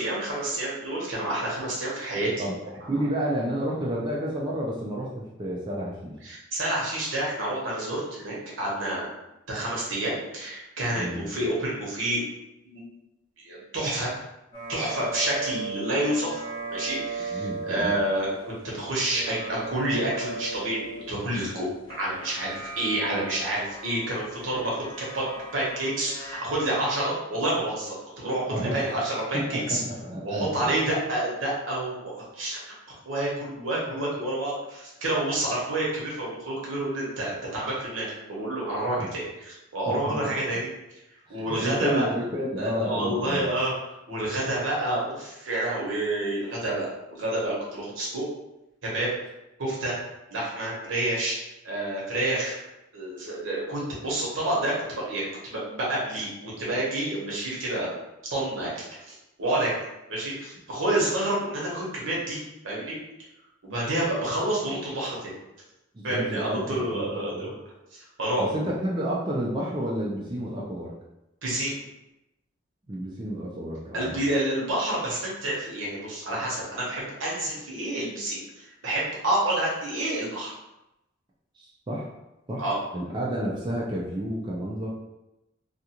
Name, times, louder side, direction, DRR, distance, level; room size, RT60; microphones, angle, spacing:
voice 1, 0.0-2.5 2.8-2.9 6.2-9.1 9.5-12.2 12.7-12.8 13.4-14.1 14.7-16.4 16.7-21.7 22.0-29.8 30.2-32.6 32.9-40.7 41.3-42.1 42.6-43.7 44.1-48.3 48.8-49.1 49.6-49.9 50.3-51.4 51.6-52.6 52.9-57.9 58.3-58.7 59.1-63.0 63.6-65.3 66.0-67.5 67.9-68.4 71.4-71.7 73.9-80.5 82.6-82.8, right 1 dB, 85° right, -5 dB, 1.0 m, -29 dB
voice 2, 2.4-6.2 10.9-11.2 17.3-18.0 28.5-28.9 29.3-30.6 39.0-39.1 39.9-40.1 41.3-43.5 65.9-67.5 68.4-70.9 72.9-74.2 81.5-82.1 82.5-82.6 82.9-84.9, equal, 25° right, -4 dB, 0.4 m, -30 dB
sound 1, 14.5-26.4, right 3 dB, 25° left, 0.8 m, -38 dB
2.4 x 2.4 x 2.8 m, 0.92 s
head